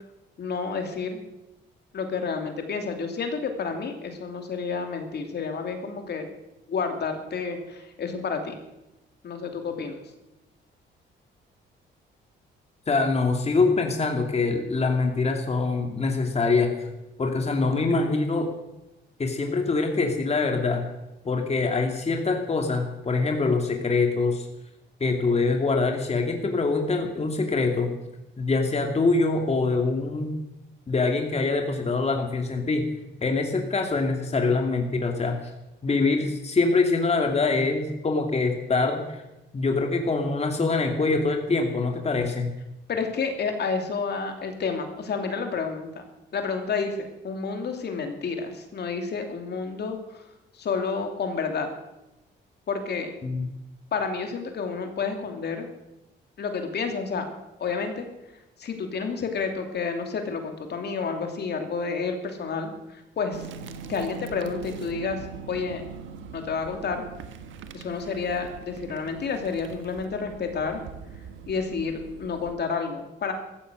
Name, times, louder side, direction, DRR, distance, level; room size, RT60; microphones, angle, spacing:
voice 1, 0.4-1.2 1.9-6.3 6.7-8.5 9.2-10.0 42.9-46.0 46.3-50.2 50.5-51.7 52.7-53.1 53.9-55.7 56.4-57.3 57.6-58.1 58.6-63.4 63.9-65.8 66.3-67.0 67.7-70.8 71.5-71.9 72.2-73.3, left 5 dB, 55° left, 5 dB, 2.9 m, -30 dB
voice 2, 12.9-16.9 17.2-18.5 19.2-20.8 21.2-24.5 25.0-27.9 28.4-30.4 30.9-32.9 33.2-35.4 35.8-39.2 39.5-42.5 53.2-53.5, left 3 dB, 30° left, 3 dB, 2.6 m, -24 dB
sound 1, 63.3-72.5, right 6 dB, 75° right, 1.5 m, -42 dB
14.5 x 14.5 x 6.3 m, 0.95 s
cardioid pair, 90°, 20 cm